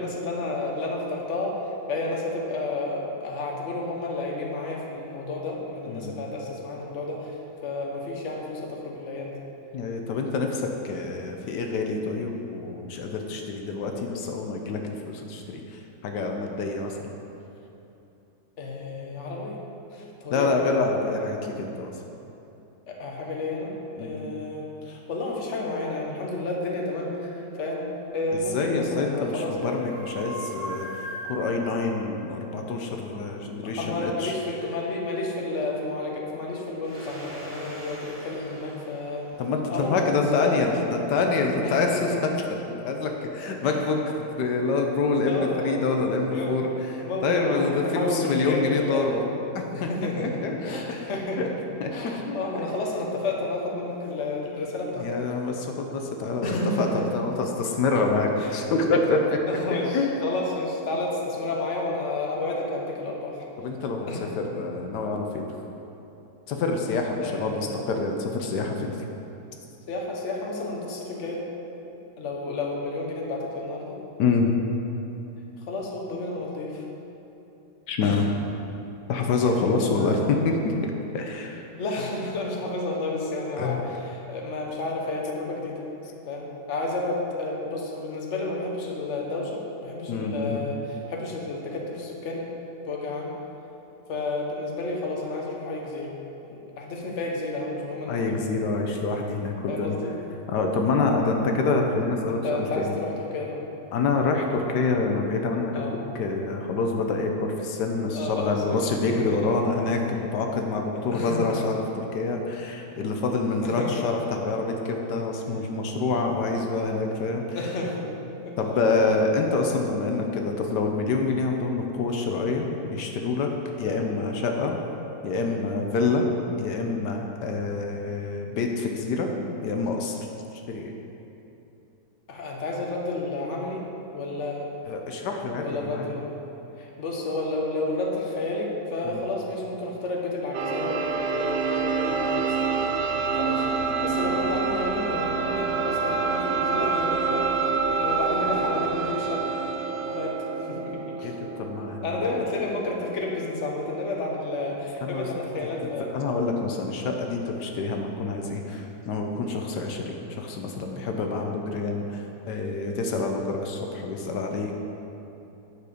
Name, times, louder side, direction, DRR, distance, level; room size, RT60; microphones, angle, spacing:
voice 1, 0.0-9.4 18.6-19.6 19.9-20.7 22.9-27.9 28.1-29.6 33.5-39.3 39.7-40.8 41.6-42.2 43.6-43.8 44.8-45.0 45.2-45.8 46.3-46.6 47.0-49.2 49.7-50.3 50.6-51.5 51.9-55.1 56.4-56.9 58.4-58.5 59.5-63.4 64.1-64.2 67.2-67.8 69.9-71.5 72.2-74.0 75.6-76.8 78.0-78.2 79.9-80.5 81.7-85.8 86.2-92.5 92.8-93.3 94.1-96.1 96.4-98.4 99.7-100.1 102.3-103.6 105.7-105.9 108.1-109.4 111.1-111.6 113.6-114.1 117.5-118.1 118.4-119.1 123.8-124.1 126.0-126.1 132.3-133.8 134.1-134.7 135.6-136.3 136.8-142.8 143.2-147.4 148.0-149.4 150.1-151.3 152.0-156.1, left 2 dB, 50° left, -1 dB, 1.3 m, -31 dB
voice 2, 9.7-16.9 20.3-21.9 24.0-24.3 28.3-30.9 31.2-34.3 39.4-42.1 42.8-46.6 47.0-49.9 50.4-51.0 51.4-51.5 51.8-51.9 52.3-52.4 55.0-59.4 59.7-60.2 63.6-64.1 64.4-65.5 66.5-68.9 74.2-74.6 77.9-78.2 79.1-80.7 81.1-81.6 83.6-83.8 90.1-90.6 98.1-100.0 100.5-102.9 103.9-105.7 106.2-111.8 112.1-117.6 118.6-123.5 123.8-124.7 125.2-126.2 126.6-129.3 129.6-130.2 130.7-130.9 134.9-136.2 139.0-139.2 151.2-152.2 155.0-155.2 156.1-164.7, left 3 dB, 85° left, 2 dB, 1.4 m, -26 dB
sound 1, 28.1-28.5 29.3-32.7, equal, 20° left, 1.7 m, -39 dB
Domestic sounds home sounds, 36.8-41.2, equal, 10° right, 2.1 m, -45 dB
sound 2, 140.5-156.2, right 5 dB, 65° right, 0.6 m, -28 dB
9.4 x 6.6 x 5.0 m, 2.9 s
omnidirectional pair, 1.8 m